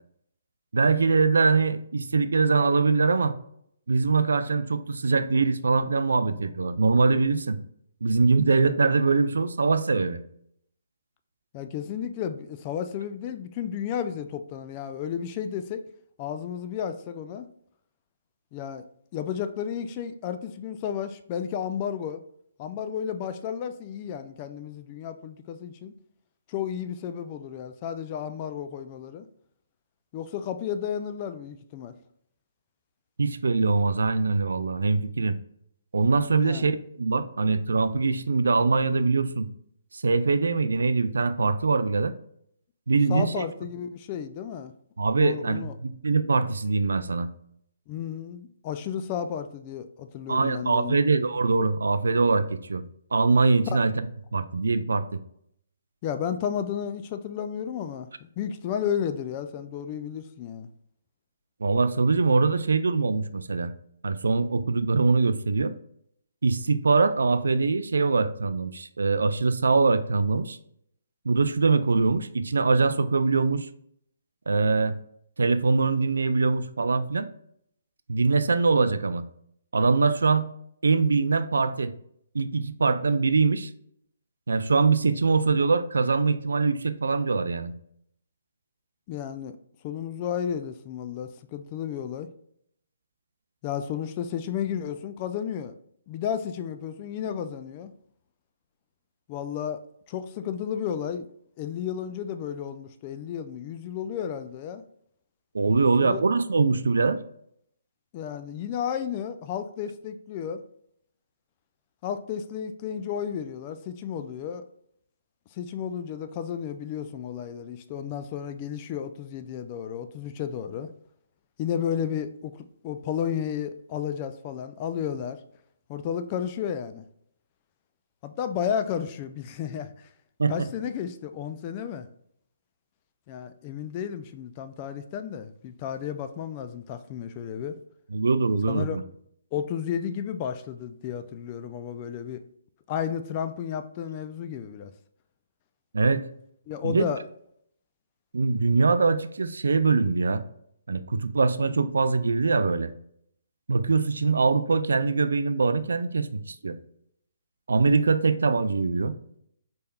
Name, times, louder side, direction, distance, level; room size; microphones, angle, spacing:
voice 1, 0.7-3.4 3.9-7.6 8.0-10.2 33.2-35.4 35.9-39.5 39.9-42.1 42.9-43.4 45.0-47.3 50.3-52.8 53.1-53.9 54.3-55.2 61.6-63.7 64.0-65.7 66.4-70.6 71.3-73.7 74.5-74.9 75.4-77.3 78.1-79.2 79.7-80.5 80.8-81.9 82.3-83.7 84.5-87.7 105.5-107.2 130.4-130.7 138.1-139.0 145.9-146.2 146.8-147.0 148.3-150.4 150.9-152.9 153.7-156.8 157.7-159.2, right 4 dB, 75° right, 0.3 m, -23 dB
voice 2, 11.5-15.8 16.2-17.5 18.5-18.9 19.1-22.2 22.6-25.9 26.5-29.3 30.1-31.9 36.4-36.7 43.1-44.7 45.1-45.7 47.9-51.1 53.7-53.8 56.0-60.7 89.1-89.6 89.8-92.3 93.6-95.8 96.1-97.9 99.3-99.8 100.1-101.3 101.6-104.8 105.8-106.2 108.1-110.6 112.0-114.6 115.5-120.9 121.6-122.6 122.8-125.4 125.9-127.0 128.2-130.1 130.5-132.1 133.3-137.8 138.7-139.0 139.5-142.4 142.9-144.9 146.7-147.2, left 8 dB, 30° left, 0.3 m, -32 dB
4.3 x 3.4 x 2.3 m
hypercardioid pair, 140°, 0 cm